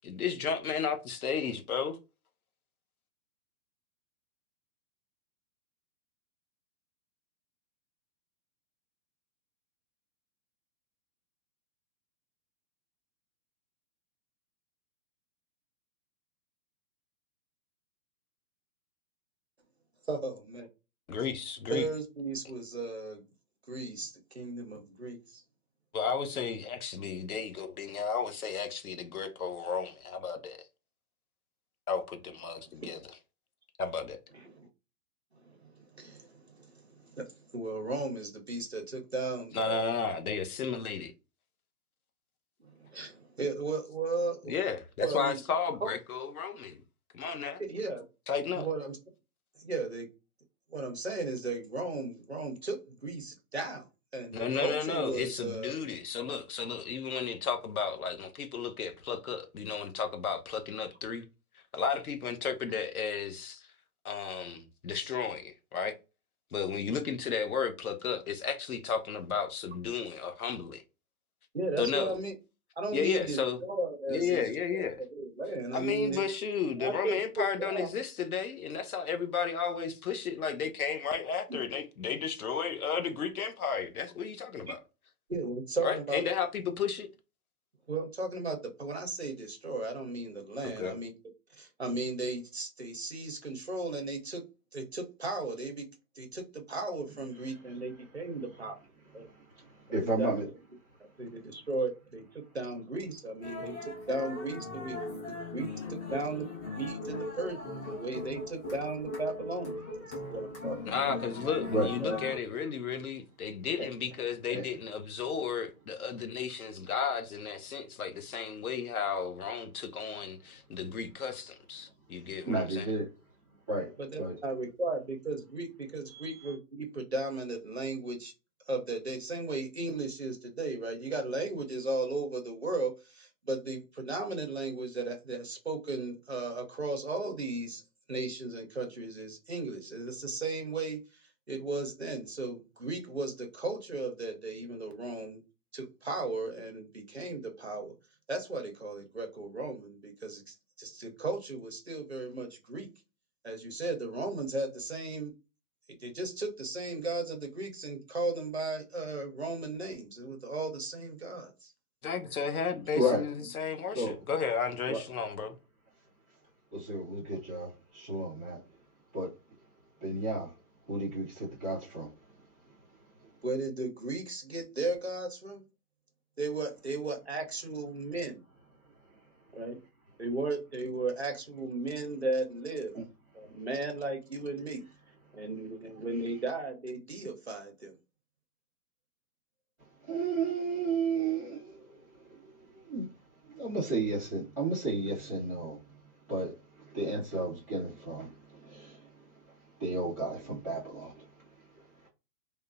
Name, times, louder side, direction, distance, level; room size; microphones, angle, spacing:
voice 1, 0.1-1.9 21.1-21.9 25.9-30.6 31.9-33.0 33.8-34.2 39.5-41.1 44.4-46.8 47.1-47.6 48.3-48.7 54.3-61.2 61.7-63.7 64.0-66.0 66.5-70.8 71.8-72.2 72.9-73.6 74.1-75.0 75.7-84.8 85.8-87.1 90.6-91.0 110.9-122.9 162.0-165.6, left 6 dB, 60° left, 0.6 m, -33 dB
voice 2, 20.1-20.7 21.7-23.3 23.7-25.4 32.8-32.9 34.3-34.7 35.4-39.8 42.6-44.5 45.0-45.4 45.8-45.9 47.6-48.0 48.5-49.0 49.6-50.1 50.7-53.9 54.1-55.7 71.5-72.3 72.8-74.4 74.7-76.2 76.8-77.9 81.5-81.6 85.3-86.2 87.9-91.2 91.5-94.4 94.7-95.9 96.2-98.8 99.1-99.3 99.9-100.3 101.2-106.5 106.7-111.2 112.0-112.2 124.0-128.3 128.7-137.8 138.1-145.4 145.7-147.9 148.3-152.9 153.4-155.3 156.0-161.7 173.4-175.6 176.4-178.4 179.5-179.8 180.2-183.0 183.3-184.8 185.3-187.9, right 2 dB, 45° right, 0.4 m, -36 dB
voice 3, 99.2-100.4 111.7-111.9 113.8-113.9 114.5-114.6 122.4-123.1 123.7-124.4 126.1-126.5 162.9-163.2 163.9-164.2 164.9-165.0 166.7-168.6 169.1-169.3 170.0-170.5 170.9-172.1 182.9-183.0 183.4-183.6 190.0-193.1 193.4-196.0 196.3-199.2 199.8-201.5 201.8-202.1, right 2 dB, 10° left, 0.8 m, -33 dB
sound 1, 103.4-112.4, left 2 dB, 45° left, 1.2 m, -39 dB
3.0 x 2.1 x 2.3 m
hypercardioid pair, 180°, 49 cm